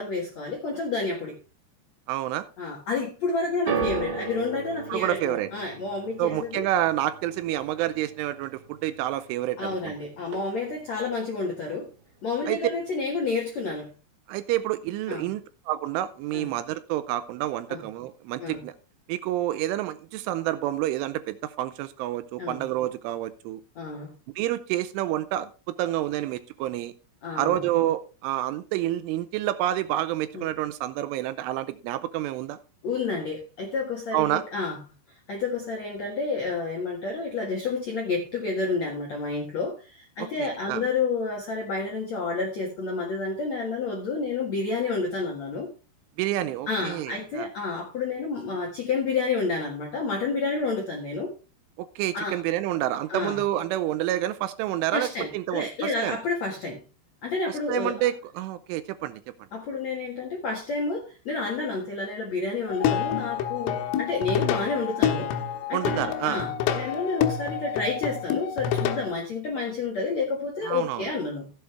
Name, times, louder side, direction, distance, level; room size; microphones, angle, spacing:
voice 1, 0.0-1.4 2.6-6.6 9.6-11.9 12.2-13.9 15.1-15.3 16.3-16.6 17.7-17.8 18.4-18.6 22.4-22.6 23.8-24.1 27.2-27.6 30.3-30.5 32.8-34.8 35.3-45.7 46.7-51.3 52.1-52.4 53.1-53.4 54.9-56.8 57.2-58.1 59.5-65.3 65.7-71.5, left 3 dB, 65° left, 1.7 m, -30 dB
voice 2, 2.1-2.5 4.9-5.5 6.2-9.9 12.5-12.6 14.3-18.8 19.1-23.6 24.4-26.9 27.4-32.6 34.1-34.4 40.2-40.8 46.2-47.5 51.8-56.2 57.5-59.2 65.7-66.5 70.7-71.1, right 13 dB, 80° right, 3.0 m, -28 dB
sound 1, 3.7-9.9 10.2-10.9 11.6-11.7, right 5 dB, 60° right, 2.7 m, -36 dB
Plucked string instrument, 62.7-69.1, left 9 dB, 85° left, 3.6 m, -27 dB
15.0 x 7.8 x 3.3 m
omnidirectional pair, 5.8 m